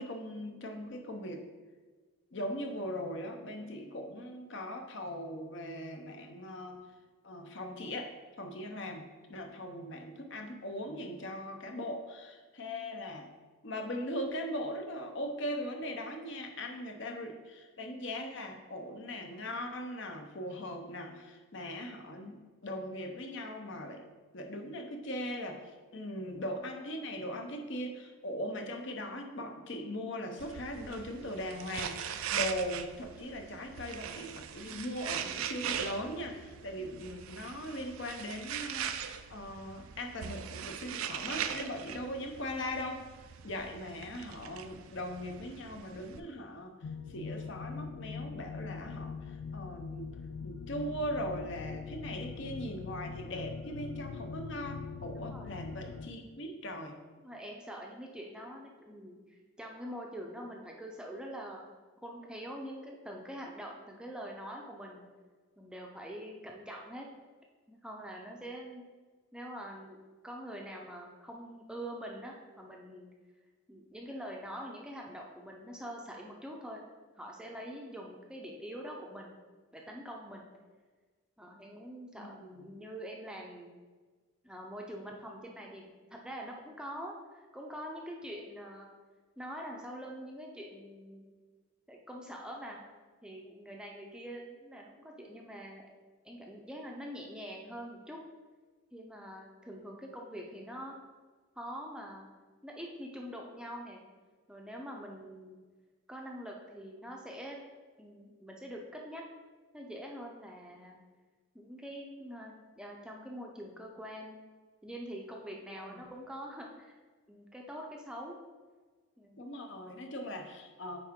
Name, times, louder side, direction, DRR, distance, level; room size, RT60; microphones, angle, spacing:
voice 1, 0.0-1.4 2.3-6.8 7.2-8.1 8.4-9.0 9.3-13.3 13.6-24.0 24.3-43.0 43.4-46.7 47.1-50.1 50.4-57.0 82.1-82.7 115.7-116.0 119.4-121.0, equal, 55° left, 3 dB, 0.8 m, -40 dB
sound 1, 30.4-46.2, right 8 dB, 75° right, 0.4 m, -41 dB
voice 2, 36.8-37.2 55.2-55.5 56.0-56.1 57.2-61.7 62.0-65.0 65.6-67.1 67.7-68.8 69.3-70.0 70.2-73.1 73.7-76.8 77.2-79.3 79.7-80.4 81.4-83.7 84.4-88.9 89.4-91.3 91.9-92.8 93.2-95.9 96.2-98.2 98.9-100.9 101.6-102.3 102.6-104.0 104.5-105.6 106.1-107.6 108.0-109.2 109.7-111.0 111.5-114.4 114.8-116.9 117.3-118.4 119.2-119.4, equal, 5° right, -1 dB, 0.6 m, -44 dB
sound 2, 46.8-56.1, left 5 dB, 85° left, 0.4 m, -42 dB
9.2 x 3.6 x 3.7 m, 1.4 s
head